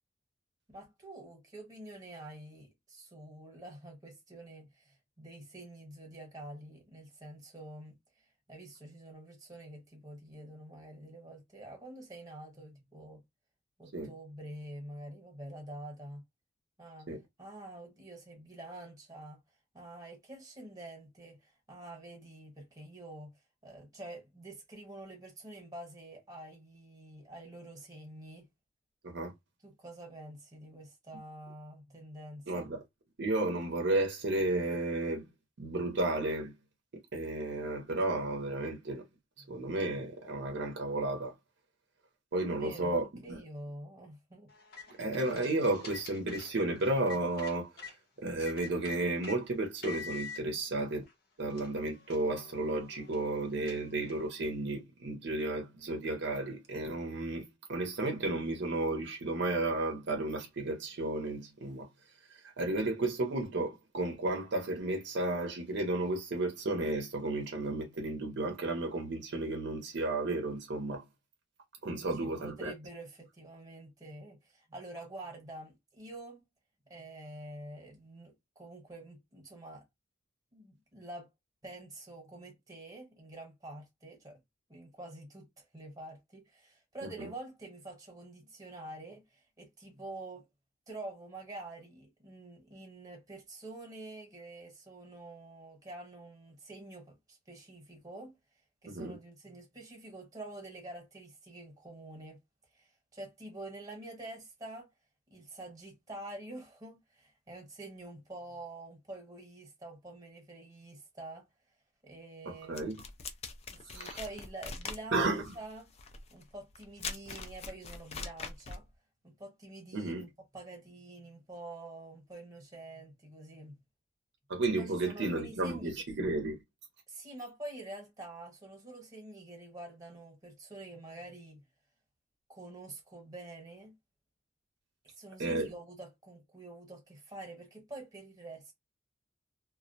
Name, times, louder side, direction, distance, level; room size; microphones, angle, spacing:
voice 1, 0.7-13.2 13.8-16.2 16.8-17.1 17.4-19.4 19.7-23.3 23.6-28.5 29.6-32.7 39.4-39.7 42.5-44.5 45.0-45.1 72.0-76.5 76.9-79.9 80.5-81.3 81.6-84.4 84.7-90.5 90.9-98.4 98.8-102.4 102.7-104.9 105.3-111.5 112.0-113.0 113.7-115.9 116.3-118.9 119.2-123.8 124.8-125.9 127.1-131.6 132.5-133.9 135.0-138.7, right 1 dB, 20° right, 1.0 m, -47 dB
voice 2, 32.5-32.8 33.2-35.2 35.6-36.5 37.1-39.0 39.5-41.3 42.3-43.4 45.0-47.7 48.2-51.0 51.4-57.4 57.7-61.9 62.6-71.0 71.8-72.7 87.2-87.3 98.9-99.2 112.5-112.9 113.9-114.2 115.1-115.4 119.9-120.2 124.5-126.6 135.4-135.7, right 2 dB, 60° right, 0.6 m, -33 dB
sound 1, 44.5-48.0 48.4-49.4 49.8-50.4 51.1-51.2 51.5-54.3, left 5 dB, 50° left, 0.7 m, -47 dB
sound 2, 112.7-118.9, left 4 dB, 30° left, 0.3 m, -42 dB
2.2 x 2.1 x 2.6 m
head